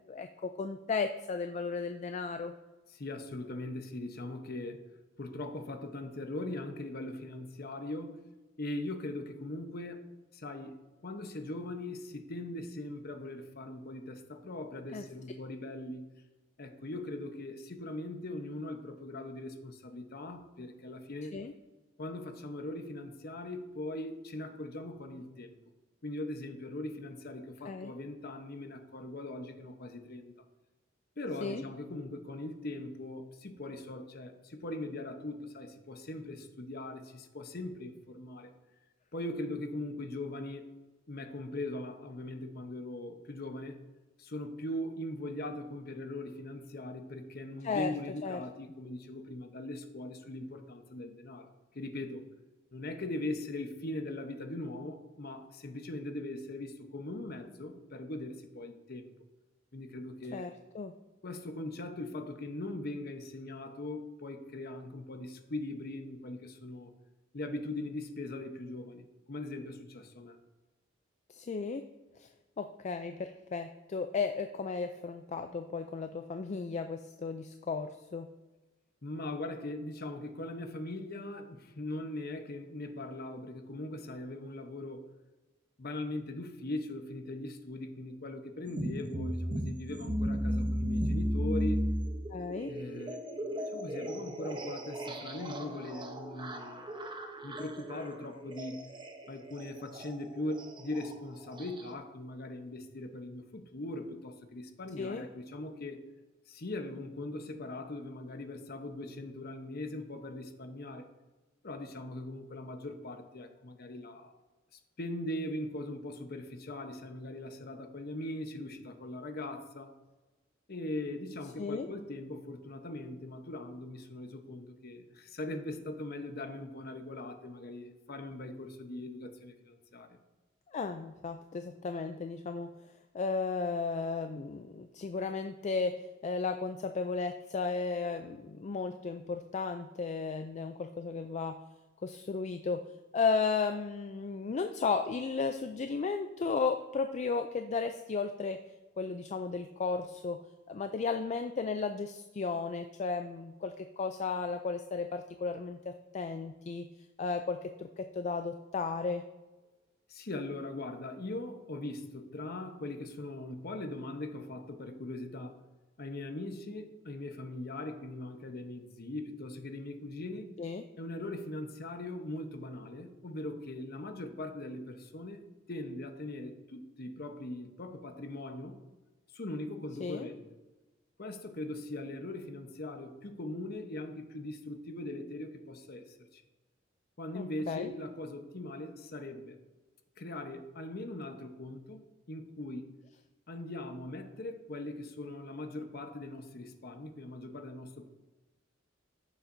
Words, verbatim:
ecco, contezza del valore del denaro. Sì, assolutamente sì. Diciamo che purtroppo ho fatto tanti errori anche a livello finanziario e io credo che comunque, sai, quando si è giovani si tende sempre a voler fare un po' di testa propria, ad Eh essere un po' sì. ribelli. Ecco, io credo che sicuramente ognuno ha il proprio grado di responsabilità, perché alla fine Sì. quando facciamo errori finanziari poi ce ne accorgiamo con il tempo. Quindi io ad esempio errori finanziari che ho fatto a Okay. venti anni me ne accorgo ad oggi che ne ho quasi trenta. Però diciamo Sì. che comunque con il tempo si può risol cioè si può rimediare a tutto, sai, si può sempre studiare, ci si può sempre informare. Poi io credo che comunque i giovani, me compreso, ma ovviamente quando ero più giovane, sono più invogliati a compiere errori finanziari perché non vengono Certo, certo. educati, come dicevo prima, dalle scuole sull'importanza del denaro, che ripeto, non è che deve essere il fine della vita di un uomo, ma semplicemente deve essere visto come un mezzo per godersi poi il tempo. Quindi credo che Certo. questo concetto, il fatto che non venga insegnato, poi crea anche un po' di squilibri in quelli che sono le abitudini di spesa dei più giovani, come ad esempio è successo a me. Sì? Okay, perfetto. E, e come hai affrontato poi con la tua famiglia questo discorso? Ma guarda che diciamo che con la mia famiglia non ne è che ne parlavo, perché comunque sai avevo un lavoro banalmente d'ufficio, ho finito gli studi, quindi quello che prendevo, diciamo così, vivevo ancora a casa con i miei genitori, Okay. ehm, diciamo così, avevo ancora un po' la testa fra le nuvole, non mi preoccupavo troppo di alcune faccende più di responsabilità, come magari investire per il mio futuro piuttosto che risparmiare. Ecco, Sì. diciamo che sì, avevo un conto separato dove magari versavo duecento euro € al mese un po' per risparmiare, però diciamo che comunque la maggior parte, ecco, magari la spendevo in cose un po' superficiali, sai, magari la serata con gli amici, l'uscita con la ragazza e diciamo che poi col Sì. tempo, fortunatamente, maturando, mi sono reso conto che sarebbe stato meglio darmi un po' una regolata e magari farmi un bel corso di educazione finanziaria. Ah, esatto, esattamente. Diciamo, ehm, sicuramente, ehm, la consapevolezza è molto importante ed è un qualcosa che va costruito. Ehm, non so, il suggerimento proprio che daresti oltre quello, diciamo, del corso, materialmente nella gestione, cioè, mhmm, qualche cosa alla quale stare particolarmente attenti, ehm, qualche trucchetto da adottare? Sì, allora guarda, io ho visto tra quelli che sono un po' le domande che ho fatto per curiosità ai miei amici, ai miei familiari, quindi ma anche dai miei zii, piuttosto che dei miei cugini, è Sì. un errore finanziario molto banale, ovvero che la maggior parte delle persone tende a tenere tutti i propri, il proprio patrimonio su un unico conto Sì, corrente. Questo credo sia l'errore finanziario più comune e anche più distruttivo e deleterio che possa esserci, quando invece okay. la cosa ottimale sarebbe creare almeno un altro conto in cui andiamo a mettere quelle che sono la maggior parte dei nostri risparmi, quindi la maggior parte del nostro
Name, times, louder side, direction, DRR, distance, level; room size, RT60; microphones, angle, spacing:
voice 1, 0.0-2.5 14.9-15.0 21.3-21.5 27.6-27.9 31.4-31.6 47.6-47.9 48.2-48.4 60.3-60.9 71.3-71.8 72.2-72.3 72.6-78.3 92.3-92.7 105.0-105.2 121.6-121.9 130.7-132.7 133.1-135.9 136.2-141.6 142.0-142.8 143.1-148.6 149.0-150.4 150.7-156.9 157.2-159.2 170.6-170.8 180.0-180.3 187.3-187.9, left 4 dB, 35° left, 7 dB, 0.3 m, -34 dB
voice 2, 2.9-4.9 5.2-8.2 8.6-10.8 11.0-16.1 16.6-21.3 22.0-25.6 26.0-30.3 31.2-38.5 39.1-40.7 41.1-43.8 44.2-52.2 52.7-59.1 59.7-60.4 61.2-66.9 67.3-70.4 79.0-85.1 85.8-91.8 92.7-93.3 93.7-96.9 97.4-98.8 99.3-106.0 106.5-111.1 111.6-114.4 115.0-119.9 120.7-130.2 160.1-165.6 166.0-170.6 171.0-175.4 175.7-178.8 179.3-180.4 181.2-186.4 187.2-189.6 190.2-192.9 193.5-198.1, left 1 dB, 50° left, 6 dB, 0.9 m, -40 dB
sound 1, 88.6-101.9, equal, 25° right, 0.8 m, -36 dB
14.0 x 7.1 x 2.6 m, 1.2 s
head